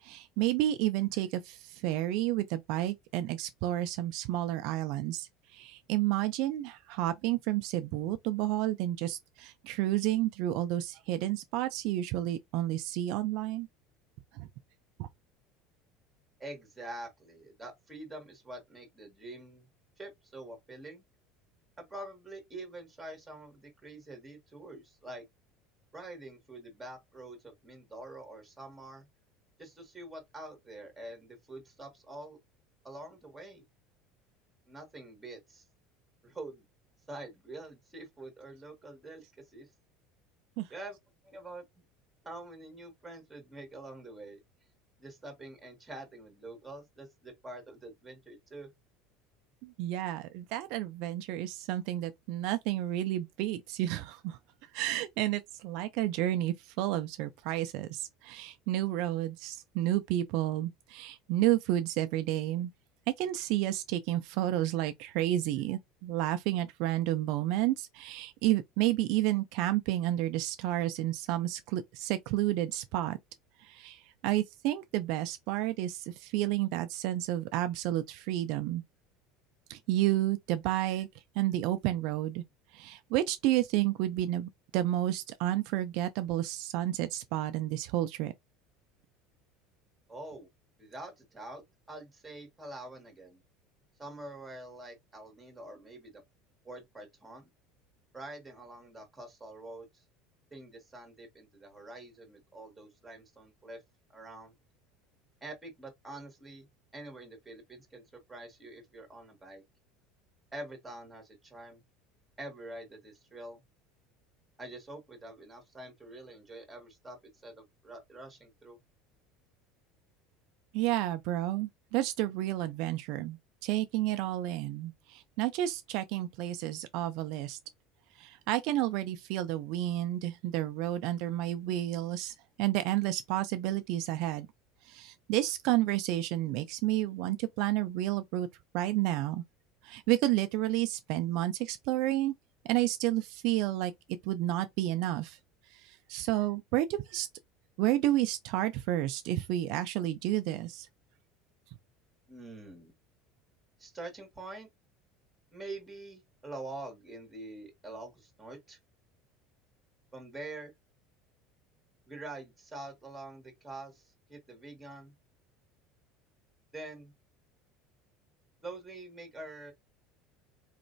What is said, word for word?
Maybe even take a ferry with a bike and explore some smaller islands. Imagine hopping from Cebu to Bohol, then just cruising through all those hidden spots you usually only see online. Exactly. That freedom is what makes the dream trip so appealing. I probably even try some of the crazy detours, like riding through the back roads of Mindoro or Samar, just to see what's out there and the food stops all along the way. Nothing beats roadside grilled seafood or local delicacies. You have to think about how many new friends would make along the way. Just stopping and chatting with locals, that's the part of the adventure too. Yeah, that adventure is something that nothing really beats, you know. And it's like a journey full of surprises. New roads, new people, new foods every day. I can see us taking photos like crazy, laughing at random moments, ev- maybe even camping under the stars in some sclu- secluded spot. I think the best part is feeling that sense of absolute freedom. You, the bike, and the open road. Which do you think would be the the most unforgettable sunset spot in this whole trip? Oh, without a doubt, I'd say Palawan again. Somewhere where like El Nido or maybe the Port Parton, riding along the coastal roads, seeing the sun dip into the horizon with all those limestone cliffs around. Epic, but honestly, anywhere in the Philippines can surprise you if you're on a bike. Every town has a charm, every ride that is thrill. I just hope we'd have enough time to really enjoy every stop instead of ru- rushing through. Yeah, bro. That's the real adventure. Taking it all in. Not just checking places off a list. I can already feel the wind, the road under my wheels, and the endless possibilities ahead. This conversation makes me want to plan a real route right now. We could literally spend months exploring, and I still feel like it would not be enough. So, where do we st- where do we start first if we actually do this? Hmm. Starting point? Maybe Lawag in the Ilocos North. From there, we ride south along the coast, hit the Vigan, then slowly make our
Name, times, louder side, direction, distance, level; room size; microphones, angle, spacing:
voice 1, 0.0-13.7 14.3-14.5 15.0-15.1 40.6-40.7 49.6-54.4 54.7-62.7 63.2-73.2 73.6-78.8 79.7-81.1 81.3-82.4 82.7-88.3 120.7-127.6 128.2-134.5 134.8-138.5 138.7-139.4 139.8-142.3 142.6-143.9 144.2-145.4 145.7-147.3 147.8-150.9, right 14 dB, 60° right, 0.4 m, -31 dB
voice 2, 16.4-19.7 20.0-21.0 21.8-25.2 25.9-29.1 29.6-32.4 32.8-33.6 34.7-35.6 36.2-36.7 37.1-39.7 40.7-41.0 41.2-41.6 42.2-44.4 45.0-48.7 90.1-90.5 90.8-93.4 94.0-96.2 96.6-97.5 98.1-100.0 100.5-103.8 104.1-104.6 105.4-106.7 106.9-109.6 110.5-111.8 112.4-113.6 114.6-118.8 152.3-152.9 153.8-154.7 155.5-158.8 160.1-160.7 162.1-165.1 166.7-167.1 168.6-169.7, right 2 dB, 10° right, 1.7 m, -46 dB
4.1 x 3.0 x 2.6 m
cardioid pair, 150°, 0 cm